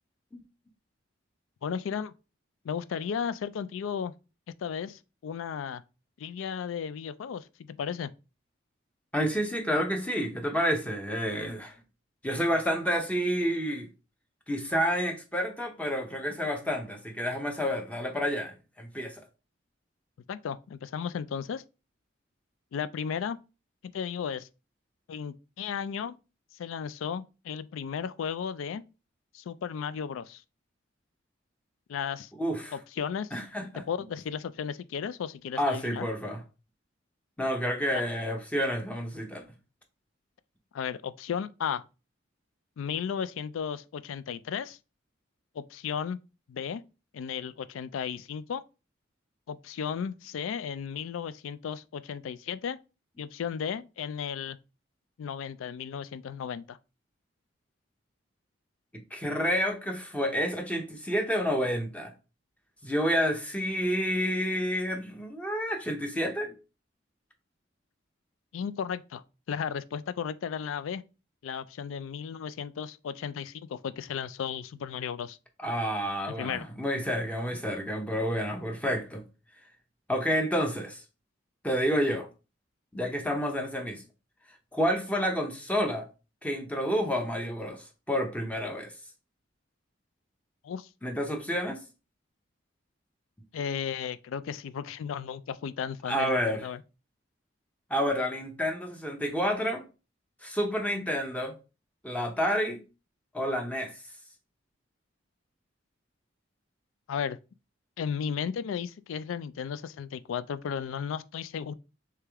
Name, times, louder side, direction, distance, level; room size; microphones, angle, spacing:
voice 1, 1.6-2.1 2.6-4.1 4.6-5.8 6.2-8.1 20.3-21.6 22.7-23.4 23.9-24.5 25.1-26.2 26.6-28.8 29.3-30.4 31.9-32.3 32.7-33.3 33.7-36.1 37.9-38.0 40.7-41.8 42.8-44.8 45.6-46.2 46.5-46.8 47.1-48.6 49.5-52.8 53.2-54.6 55.2-56.8 68.5-69.2 69.5-71.0 71.4-75.4 76.3-76.6 90.6-90.9 93.5-96.8 107.1-107.4 108.0-111.7, left 7 dB, 85° left, 0.3 m, -34 dB
voice 2, 9.1-11.8 12.2-13.9 14.5-19.1 32.4-32.7 33.3-33.8 35.6-36.4 37.4-39.4 59.1-62.1 62.8-66.5 75.6-79.2 80.1-81.0 81.6-82.3 82.9-84.0 84.7-86.1 86.4-88.9 91.0-91.8 96.1-96.7 97.9-99.8 100.4-101.5 102.0-102.8 103.3-104.0, equal, 5° left, 0.6 m, -29 dB
3.3 x 3.3 x 3.4 m
head